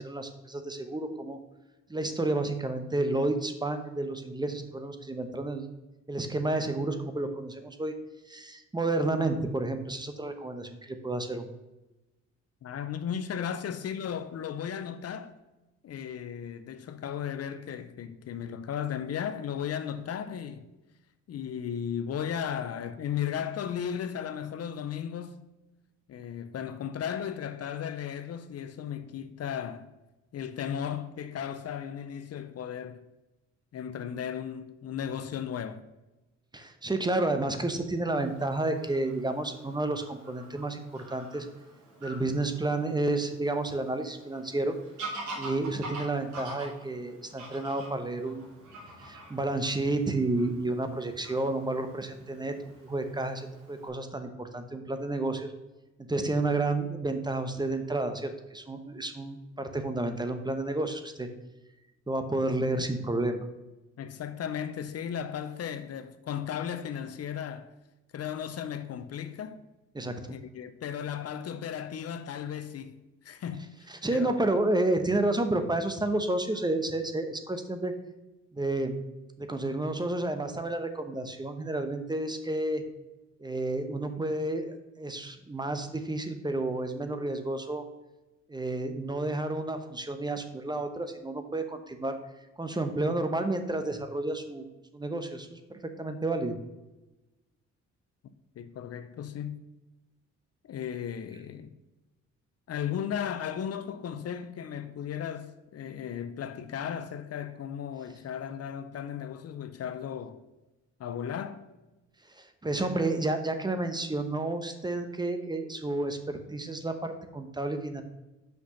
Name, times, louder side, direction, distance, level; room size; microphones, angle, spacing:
voice 1, 0.0-1.4 1.9-5.6 6.1-7.9 8.3-11.5 36.5-41.5 42.0-44.7 45.4-48.5 49.0-52.5 52.8-55.5 56.1-61.3 62.1-63.4 69.9-70.2 73.9-77.9 78.5-78.9 79.4-82.8 83.4-87.8 88.5-92.2 92.6-94.7 94.9-96.6 112.4-118.0, right 2 dB, 15° right, 0.9 m, -31 dB
voice 2, 12.6-15.3 15.8-20.7 21.3-25.5 26.1-29.9 30.3-33.1 33.7-35.9 64.0-67.7 68.1-69.6 70.3-74.5 98.6-99.6 100.7-101.7 102.7-110.4 111.0-111.6, left 8 dB, 55° left, 0.6 m, -35 dB
Fowl / Bird vocalization bird call bird song, 38.1-53.9, right 2 dB, 75° right, 2.7 m, -46 dB
5.9 x 5.8 x 5.6 m
cardioid pair, 90°, 30 cm